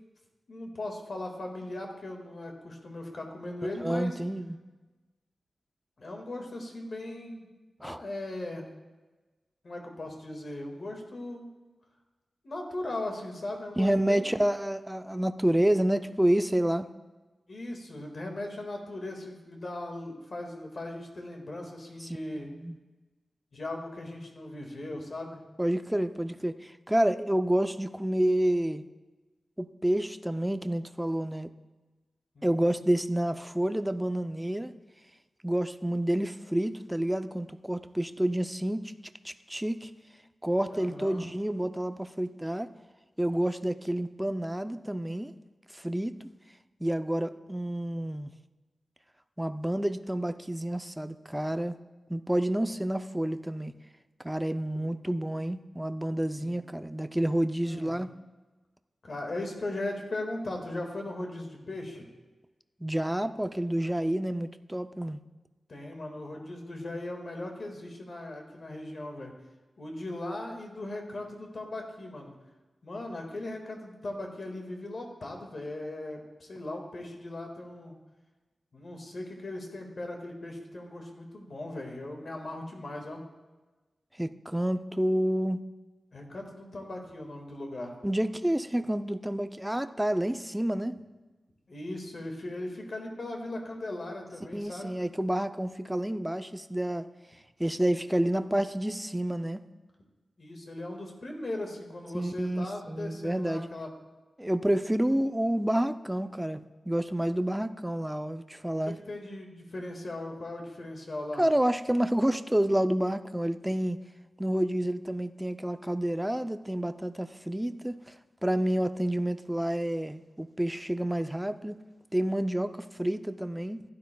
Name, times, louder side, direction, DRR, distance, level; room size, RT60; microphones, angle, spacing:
voice 1, 0.5-4.2 6.0-7.5 7.8-8.7 9.6-11.5 12.4-14.3 17.5-22.5 23.5-25.4 32.4-32.7 40.7-41.3 54.8-54.9 56.3-56.5 57.6-58.0 59.0-62.1 65.7-69.3 69.8-72.3 72.8-77.9 78.7-83.2 86.1-87.9 91.7-94.9 100.4-103.9 108.6-111.4, left 1 dB, 50° left, 2 dB, 1.7 m, -38 dB
voice 2, 3.8-4.6 7.8-8.0 13.8-16.9 22.0-22.1 22.6-22.8 25.6-28.8 29.6-31.5 32.4-34.7 35.4-38.9 39.2-39.9 40.4-42.7 43.2-45.3 45.7-46.2 46.8-48.3 49.4-51.8 52.1-53.7 54.2-58.1 62.8-65.2 84.2-85.6 88.0-91.0 94.5-97.1 97.6-99.6 102.1-103.7 104.4-109.0 111.4-114.0 114.4-118.1 118.4-121.8 122.1-123.8, right 1 dB, 5° right, 9 dB, 0.4 m, -29 dB
15.5 x 11.5 x 2.2 m, 1.2 s
wide cardioid pair, 145°, 0 cm